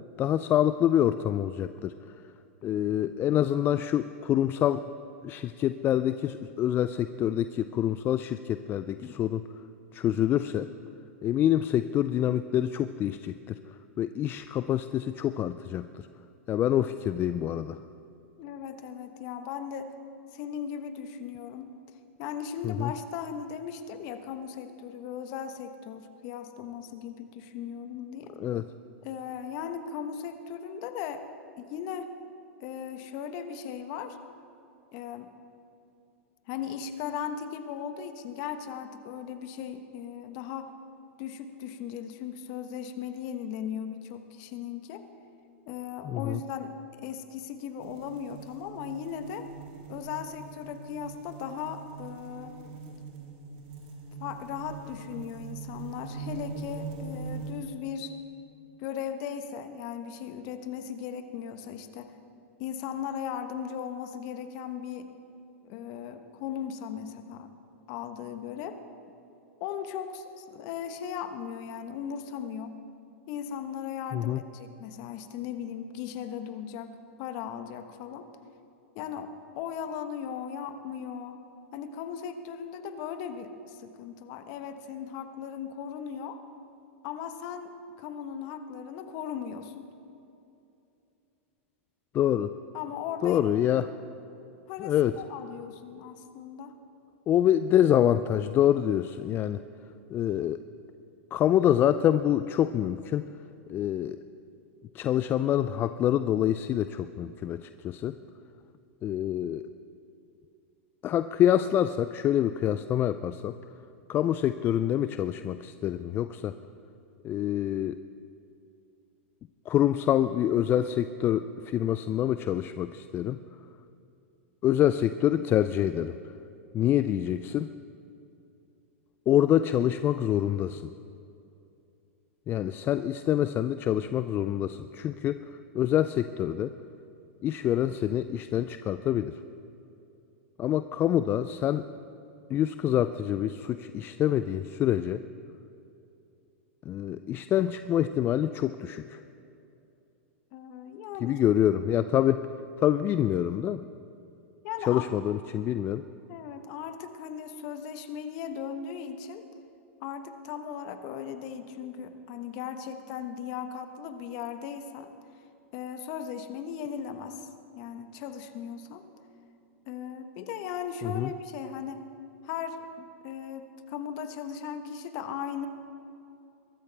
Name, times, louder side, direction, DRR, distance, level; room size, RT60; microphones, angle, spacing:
voice 1, 0.2-1.9 2.6-4.8 5.2-9.4 9.9-10.7 11.2-13.6 14.0-16.0 16.5-17.8 22.6-22.9 28.4-28.6 46.0-46.4 74.1-74.4 92.1-92.5 93.2-93.9 94.8-95.1 97.3-99.6 100.1-100.6 101.3-103.3 103.7-104.2 104.9-108.1 109.0-109.7 111.0-113.5 114.1-116.5 117.2-118.0 119.7-123.4 124.6-126.2 126.7-127.7 129.3-130.9 132.5-135.4 135.7-136.7 137.4-139.3 140.6-141.9 142.5-145.2 146.9-149.2 151.2-152.5 152.8-153.8 154.9-156.0 171.0-171.3, left 11 dB, 30° left, 12 dB, 0.4 m, -26 dB
voice 2, 18.4-19.9 20.3-21.7 22.2-28.4 29.0-31.2 31.6-32.1 32.6-34.2 34.9-35.3 36.5-40.7 41.2-45.0 45.7-49.5 49.9-52.6 54.2-58.1 58.8-62.1 62.6-65.1 65.6-67.5 67.9-68.8 69.6-72.8 73.3-78.3 78.9-79.3 79.6-81.4 81.7-86.4 87.0-89.9 92.7-93.4 94.7-96.7 150.5-151.4 154.6-155.0 156.3-159.5 160.0-165.1 165.7-167.5 167.7-169.0 169.9-172.0 172.4-175.7, left 8 dB, 50° left, 8 dB, 1.2 m, -37 dB
sound 1, 47.8-57.5, right 5 dB, 55° right, 2.8 m, -42 dB
22.0 x 13.0 x 3.4 m, 2.7 s
hypercardioid pair, 105°, 7 cm